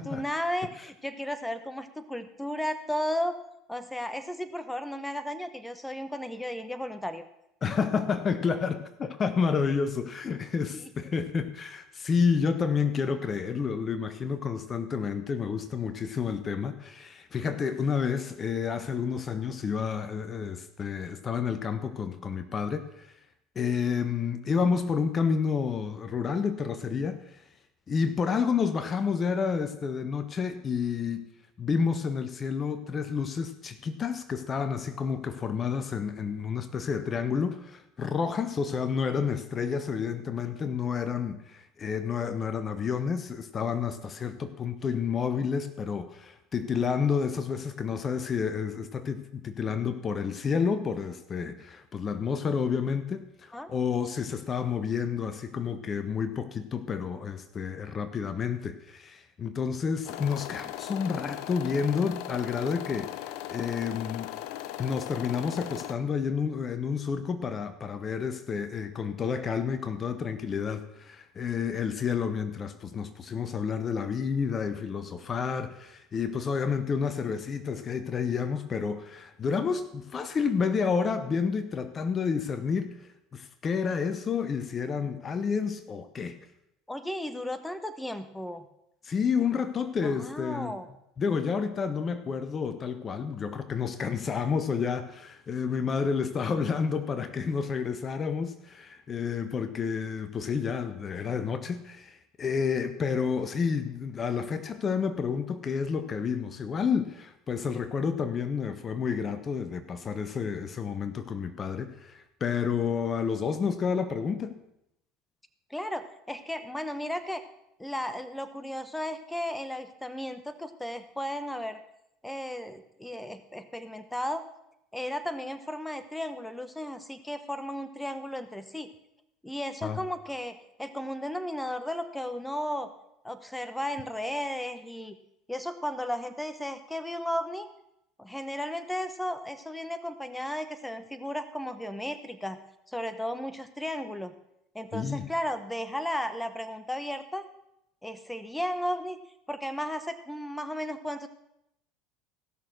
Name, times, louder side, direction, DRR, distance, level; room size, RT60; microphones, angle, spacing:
voice 1, 0.0-3.4 3.7-7.2 7.6-7.7 10.7-10.9 53.5-53.7 86.9-88.7 90.0-90.9 115.7-117.4 117.8-121.8 122.2-124.4 124.9-128.9 129.4-132.9 133.2-135.2 135.5-137.7 138.2-142.6 142.9-144.3 144.7-147.4 148.0-149.2 149.5-151.3, left 1 dB, 5° left, 11 dB, 1.0 m, -34 dB
voice 2, 7.6-23.1 23.5-27.4 27.9-31.2 31.6-64.3 64.8-86.4 89.0-90.7 91.2-114.5 129.8-130.0 144.9-145.3, left 6 dB, 35° left, 11 dB, 0.9 m, -30 dB
sound 1, 60.1-65.9, left 13 dB, 65° left, 0.6 m, -38 dB
15.5 x 6.4 x 6.3 m, 0.80 s
hypercardioid pair, 75°, 0 cm